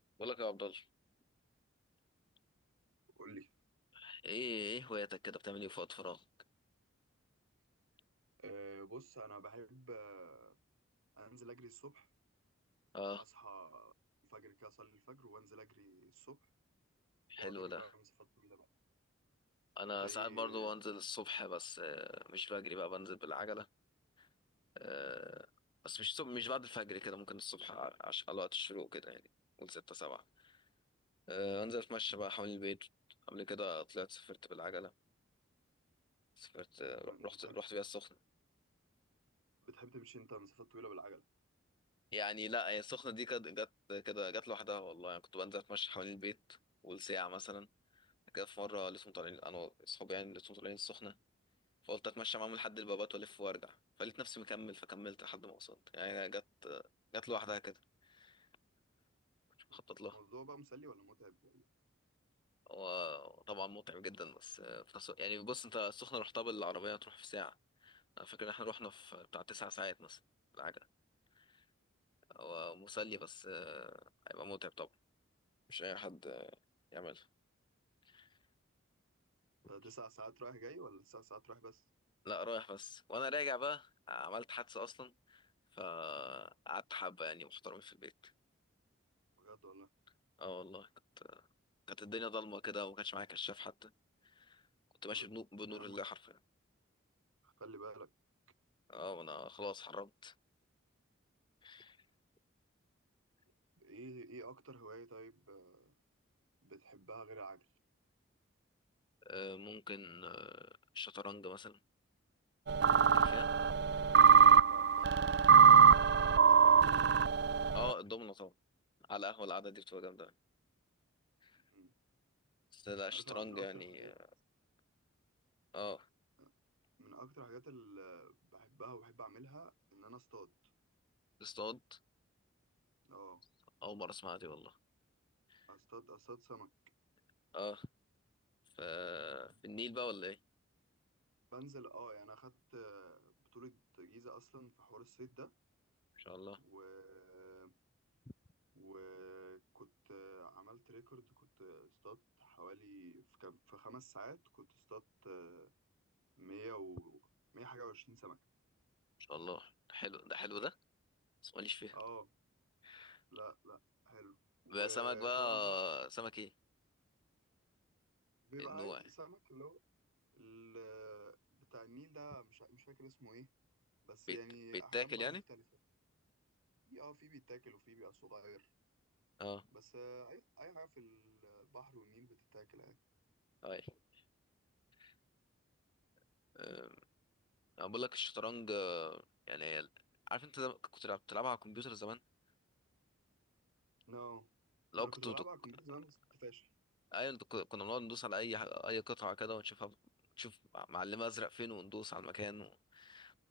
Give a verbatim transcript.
بقول لك يا عبد الله. قول لي. ايه ايه هواياتك كده؟ بتعمل ايه في وقت فراغ؟ أه بص انا بحب آه، انزل اجري الصبح. اه. اصحى الفجر كده، اصلي الفجر وانزل اجري الصبح، واقعد حلو اجري ده. بقى مسافات طويله بقى. انا ساعات برضو زي انزل الصبح، بس آه، مش بجري بقى، بنزل بالعجله. آه، بس مش صب- مش بعد الفجر كده، ممكن الصبح ع- عش على وقت الشروق كده يعني. قول ستة سبعة. آه، انزل اتمشى بقى حوالين البيت. قبل كده طلعت سافرت بالعجله. سافرت، آه، انت رحت بتحب رحت بيها السخنه. بتحب تمشي انت مسافات طويله بالعجله؟ يعني لا، هي السخنه دي كانت جت كده، جت لوحدها والله. يعني كنت بنزل اتمشى حوالين البيت قول ساعه مثلا. كده في مره لسه طالعين انا واصحابي، يعني لسه طالعين السخنه. فقلت اتمشى معاهم لحد البابات والف وارجع. فلقيت نفسي مكمل، فكملت لحد ما وصلت. يعني جت جت لوحدها كده، مش مخطط لها. الموضوع بقى مسلي ولا متعب ولا؟ هو طبعا متعب جدا، بس في نفس يعني بص، انت السخنة رحتها بالعربية تروح في ساعة. انا فاكر ان احنا رحنا في بتاع تسع ساعات مثلا بالعجلة. هو مسلي، بس آه، هيبقى متعب طبعا. مش اي حد آه، يعملها. ده تسع ساعات رايح جاي ولا تسع ساعات رايح بس؟ لا، رايح بس. وانا راجع بقى عملت حادثة اصلا. فقعدت حبة يعني محترمين في البيت. بجد والله. اه والله، كنت كانت الدنيا ضلمة كده، وما كانش معايا كشاف حتى. كنت ماشي بنور يا بنور الله عم حرفيا. خلي بالك. اه، انا خلاص حرمت. ايه ايه اكتر هوايه طيب آه، بتحبها غير العجل؟ آه، ممكن آه، الشطرنج مثلا. عارفها. لا بصراحه. الدومنه. اه، الدومنة طبعا. على قهوة القعدة دي بتبقى جامدة. مم. بس لا، عارف انا من الشطرنج اكتر يعني. حاجات اه. من اكتر الحاجات اللي بحبها وبحب اعملها ان انا اصطاد. اصطاد. اه. أول مرة أسمعها دي والله. اصطاد اصطاد سمك. اه. ف... في النيل بقى ولا ايه؟ بنزل اه يعني انا اخدت بطولة جيزة اصلا في حوار الصيد ده. ان شاء الله. و وكنت عملت ريكورد، كنت اصطادت حوالي في كام في خمس ساعات كنت اصطادت مية و مية حاجة وعشرين سمكة. ان شاء الله. ده حلو، ده حلو ده. بس ماليش فيها. اه. لا لا حلو. بقى سمك وطبعا بقى بقى. سمك ايه؟ إيه بيبقى النوع عادي يعني؟ سمك اللي هو ال- بتاع النيل ده، مش مش فاكر اسمه ايه، بس بيت... يعني احجام بيتاكل بقى يعني؟ مختلفه. في اه في بيتاكل وفي بيبقى صغير. اه. بس آه، اي اي حاجه في البحر والنيل بتتاكل يعني. اي. آه، انا بقول لك الشطرنج آه، يعني هي- عارف انت زم- كنت بتلعب- بتلعبها على الكمبيوتر زمان. نو. لو انا كنت كنت بلعبها على الكمبيوتر زمان بس كنت فاشل. ايوه، انت كنا كنا بنقعد ندوس على اي ح- اي قطعه كده ونشوفها. نشوف معلمة ازرق فين، وندوس على المكان.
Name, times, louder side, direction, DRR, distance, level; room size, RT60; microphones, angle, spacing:
voice 1, 0.2-0.9 3.9-6.2 12.9-13.2 17.3-17.9 19.8-23.7 24.2-24.3 24.8-25.5 25.8-29.2 29.6-30.6 31.3-32.9 33.3-34.9 36.4-38.1 42.1-46.6 46.8-47.7 48.3-51.1 51.8-56.8 57.1-57.7 58.0-58.5 59.7-60.2 62.7-67.5 67.8-70.2 70.6-70.8 71.4-71.6 72.3-74.0 74.3-74.9 75.7-76.5 76.9-77.3 78.1-78.3 82.2-85.4 85.7-88.3 90.4-90.9 91.2-91.4 91.9-93.9 94.4-94.6 95.0-96.3 98.9-100.3 101.6-102.0 109.3-111.8 113.1-113.5 117.7-118.5 119.1-120.3 121.4-121.5 122.7-124.1 125.7-126.1 131.4-132.0 133.8-134.7 135.5-135.7 137.5-137.9 138.8-140.4 146.2-146.6 159.3-160.7 161.4-162.0 162.8-163.2 164.7-166.5 168.6-169.0 174.3-174.4 174.7-175.4 179.4-179.6 183.6-183.9 185.0-185.1 186.5-187.0 187.8-189.2 189.5-189.9 190.3-192.2 194.9-195.3 197.1-199.9 200.4-203.4, left 3 dB, 20° left, 0.8 m, -43 dB
voice 2, 3.2-3.5 8.4-10.6 11.2-12.1 13.2-13.9 14.3-16.4 17.4-18.1 18.4-18.7 19.8-20.8 37.0-37.6 39.6-41.2 59.7-59.8 60.1-61.6 73.0-73.2 79.7-81.8 89.4-89.9 95.1-95.3 95.7-96.0 97.4-98.1 103.8-105.9 106.6-107.7 114.6-115.9 116.5-117.1 121.7-121.9 123.1-124.1 126.4-126.5 127.0-130.5 133.1-133.4 135.7-136.7 141.5-145.5 146.6-147.7 148.7-155.7 156.4-157.2 157.5-158.4 161.9-162.3 163.3-163.8 164.1-164.4 164.6-165.8 168.5-169.8 170.3-171.4 171.7-173.5 174.0-175.6 176.9-178.7 179.7-183.0 194.1-194.5 195.0-196.7, right 3 dB, 85° right, 3.0 m, -52 dB
sound 1, 112.7-117.9, right 7 dB, 50° right, 0.5 m, -24 dB
open air
head